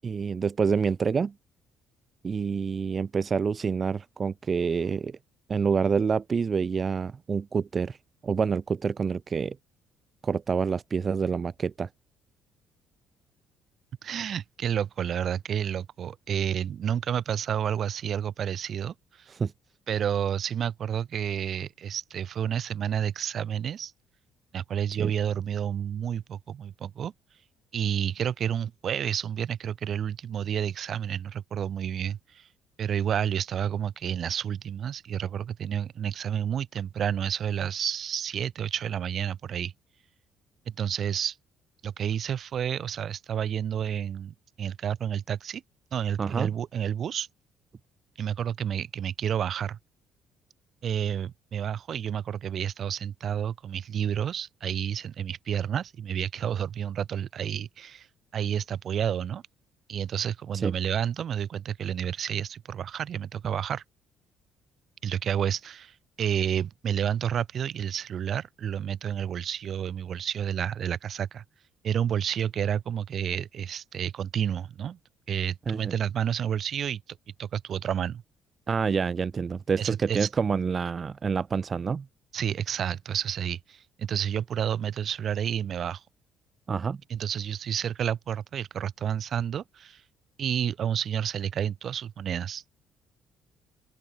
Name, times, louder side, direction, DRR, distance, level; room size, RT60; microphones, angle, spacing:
voice 1, 0.0-1.3 2.2-5.2 5.5-8.0 8.2-9.6 10.2-11.9 19.3-19.5 25.0-25.1 46.2-46.5 60.6-60.7 75.7-75.9 78.7-82.1 86.7-87.0, right 5 dB, 25° right, 0.8 m, -27 dB
voice 2, 14.0-19.3 19.9-23.9 24.5-27.1 27.7-32.5 32.8-39.7 40.7-41.4 41.8-45.6 45.9-47.3 48.2-49.8 50.8-58.1 58.3-59.4 59.9-63.8 65.0-71.4 71.8-75.0 75.3-77.0 77.4-78.2 79.8-80.3 82.3-86.0 87.1-90.0 90.4-92.6, right 9 dB, 45° right, 1.1 m, -30 dB
open air
cardioid pair, 150°, 0 cm